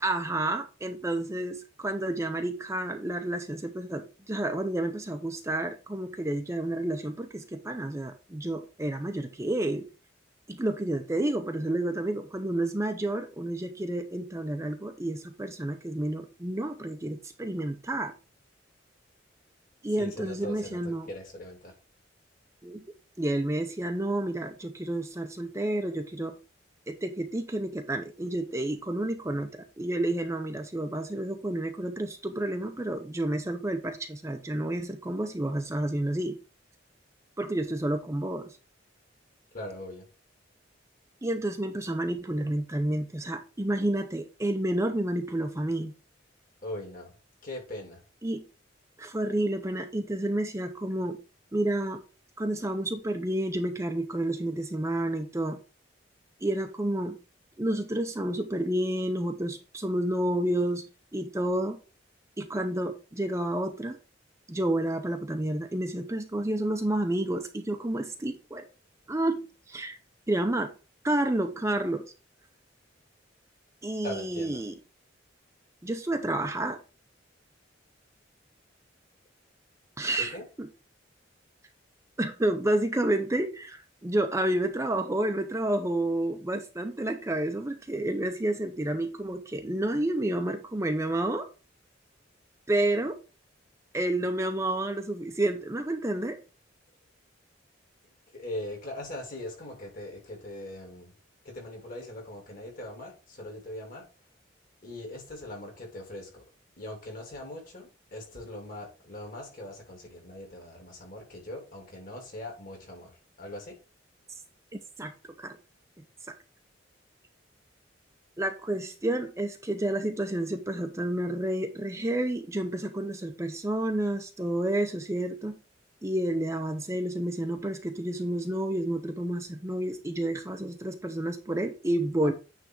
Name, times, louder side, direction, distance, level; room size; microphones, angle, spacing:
voice 1, 0.0-9.9 10.5-18.1 19.8-21.1 22.6-22.8 23.2-26.3 26.9-36.4 37.4-38.6 41.2-45.9 48.2-48.4 49.0-51.2 51.5-52.0 52.4-55.6 56.4-57.2 57.6-60.9 61.1-61.8 62.4-64.0 64.5-68.6 69.1-70.0 70.3-70.7 71.0-72.0 73.8-74.7 75.8-76.8 80.0-80.7 82.2-91.5 92.7-93.2 93.9-96.4 115.0-115.6 118.4-125.6 126.0-132.3, right 1 dB, 15° right, 0.6 m, -30 dB
voice 2, 19.9-21.7 39.5-40.1 46.6-47.1 47.4-48.0 74.0-74.6 80.2-80.5 98.3-101.1 101.4-104.1 104.8-106.4 106.8-113.8, left 1 dB, 45° left, 3.0 m, -41 dB
9.2 x 3.4 x 4.7 m
head